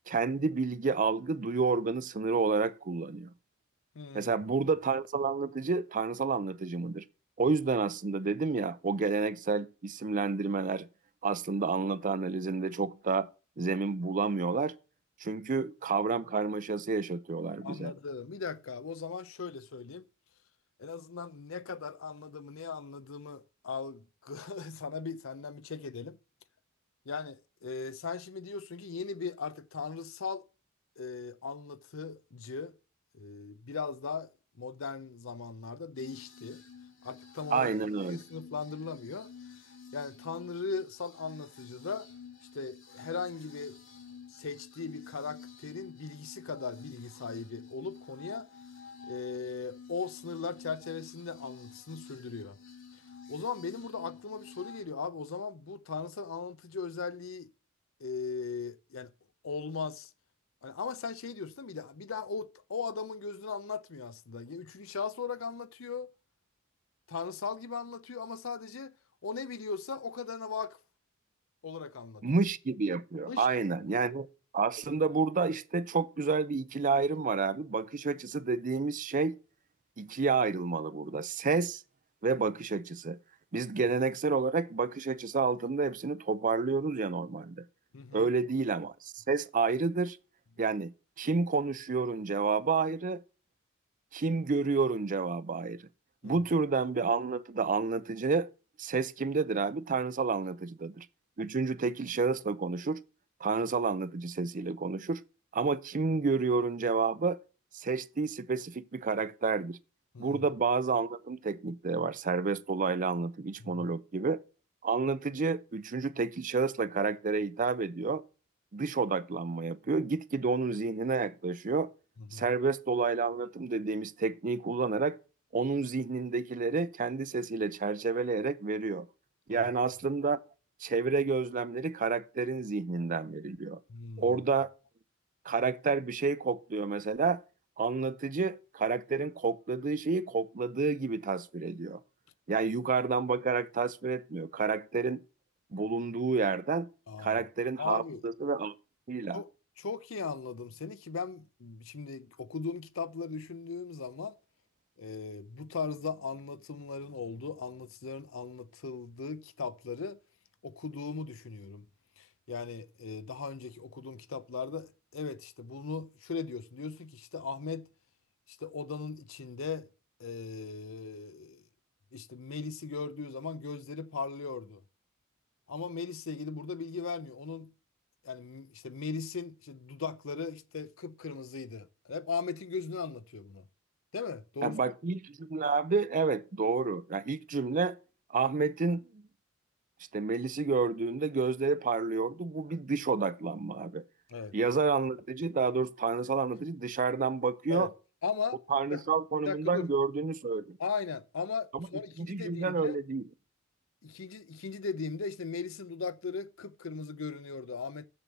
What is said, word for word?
kendi bilgi algı duyu organı sınırı olarak kullanıyor. Mesela Hmm. burada tanrısal anlatıcı tanrısal anlatıcı mıdır? O yüzden aslında dedim ya, o geleneksel isimlendirmeler aslında anlatı analizinde çok da zemin bulamıyorlar. Çünkü kavram karmaşası yaşatıyorlar bize. Anladım. Bir dakika abi. O zaman şöyle söyleyeyim. En azından ne kadar anladığımı, ne anladığımı algı sana bir senden bir çek edelim. Yani e, sen şimdi diyorsun ki yeni bir artık tanrısal e, anlatıcı e, biraz daha modern zamanlarda değişti. Artık tam olarak Aynen öyle. sınıflandırılamıyor. Yani tanrısal anlatıcı da işte herhangi bir seçtiği bir karakterin bilgisi kadar bilgi sahibi olup konuya e, o sınırlar çerçevesinde anlatısını sürdürüyor. O zaman benim burada aklıma bir soru geliyor abi. O zaman bu tanrısal anlatıcı özelliği e, yani olmaz. Hani ama sen şey diyorsun da bir daha bir daha o o adamın gözünü anlatmıyor aslında. Ya üçüncü şahıs olarak anlatıyor. Tanrısal gibi anlatıyor ama sadece o ne biliyorsa o kadarına vakıf olarak anlatıyor. Mış gibi yapıyor. Mış gibi. Aynen. Yani aslında burada işte çok güzel bir ikili ayrım var abi. Bakış açısı dediğimiz şey ikiye ayrılmalı burada. Ses ve bakış açısı. Biz geleneksel olarak bakış açısı altında hepsini toparlıyoruz ya normalde. Hı hı. Öyle değil ama. Ses ayrıdır. Yani kim konuşuyorun cevabı ayrı, kim görüyorun cevabı ayrı. Hı Bu hı. türden bir anlatıda anlatıcı ses kimdedir abi? Tanrısal anlatıcıdadır. Üçüncü tekil şahısla konuşur. Tanrısal anlatıcı sesiyle konuşur. Ama kim görüyorun cevabı seçtiği spesifik bir karakterdir. Hı. Burada bazı anlatım teknikleri var. Serbest dolaylı anlatım, iç monolog gibi. Anlatıcı üçüncü tekil şahısla karaktere hitap ediyor. Dış odaklanma yapıyor. Gitgide onun zihnine yaklaşıyor. Hı hı. Serbest dolaylı anlatım dediğimiz tekniği kullanarak onun zihnindekileri kendi sesiyle çerçeveleyerek veriyor. Yani aslında çevre gözlemleri karakterin zihninden veriliyor. Hmm. Orada karakter bir şey kokluyor mesela. Anlatıcı karakterin kokladığı şeyi kokladığı gibi tasvir ediyor. Yani yukarıdan bakarak tasvir etmiyor. Karakterin bulunduğu yerden, Aa, karakterin abi, hafızası ve algısıyla. Çok, çok iyi anladım seni ki ben şimdi okuduğum kitapları düşündüğüm zaman e, bu tarzda anlatımların olduğu, anlatıların anlatıldığı kitapları okuduğumu düşünüyorum. Yani e, daha önceki okuduğum kitaplarda evet işte bunu şöyle diyorsun. Diyorsun ki işte Ahmet işte odanın içinde e, işte Melis'i gördüğü zaman gözleri parlıyordu. Ama Melis'le ilgili burada bilgi vermiyor. Onun yani işte Melis'in işte dudakları işte kıpkırmızıydı. Hep Ahmet'in gözünü anlatıyor bunu. Değil mi? Doğru. Ha, bak ilk cümle abi evet doğru. Yani ilk cümle Ahmet'in işte Melis'i gördüğünde gözleri parlıyordu. Bu bir dış odaklanma abi. Evet. Yazar anlatıcı, daha doğrusu tanrısal anlatıcı dışarıdan bakıyor. Evet. Ama o tanrısal konumundan gördüğünü söylüyor. Aynen. Ama, Ama sonra ikinci cümlen öyle değil. İkinci, ikinci dediğimde işte Melis'in dudakları kıpkırmızı görünüyordu. Ahmet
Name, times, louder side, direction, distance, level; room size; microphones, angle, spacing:
voice 1, 0.1-3.3 4.1-7.0 7.4-10.9 11.2-13.3 13.6-14.8 15.2-17.9 37.5-38.2 72.2-74.3 74.5-79.3 80.0-81.8 82.2-83.2 83.5-87.6 88.1-90.2 90.6-93.2 94.1-95.8 96.2-98.5 98.8-101.1 101.4-103.0 103.4-105.2 105.5-107.4 107.7-109.8 110.2-114.4 114.8-118.2 118.7-121.9 122.3-125.2 125.5-129.1 129.5-130.4 130.8-133.8 134.2-134.7 135.4-137.4 137.8-142.0 142.5-145.2 145.7-146.9 147.2-148.7 149.1-149.4 184.6-188.0 188.3-189.2 190.1-194.0 194.5-197.9 198.7-200.8 201.7-201.9 202.2-203.2, right 4 dB, 40° right, 0.5 m, -30 dB
voice 2, 3.9-4.3 17.6-20.0 20.8-26.2 27.1-30.4 31.0-32.7 33.1-34.3 34.6-36.6 37.0-37.7 38.1-39.3 39.9-42.1 42.5-43.8 44.3-48.5 49.1-52.6 53.3-57.5 58.0-59.1 59.4-60.1 60.6-66.1 67.1-68.9 69.2-70.8 71.6-72.2 73.3-73.5 83.6-83.7 87.9-88.3 96.2-96.4 110.1-110.4 113.6-113.9 122.3-122.5 129.5-129.6 133.9-134.3 147.1-147.4 147.8-148.2 149.3-149.5 149.8-154.4 155.0-160.2 160.6-161.9 162.2-167.9 168.5-169.9 170.2-171.6 172.1-174.8 175.7-177.7 178.2-183.6 184.1-184.9 194.3-194.5 197.7-197.9 198.2-198.6 198.9-199.0 199.4-199.9 200.8-203.0 204.0-208.1, left 5 dB, 85° left, 0.6 m, -38 dB
sound 1, 35.9-54.8, left 6 dB, 65° left, 2.3 m, -50 dB
7.0 x 7.0 x 6.0 m
head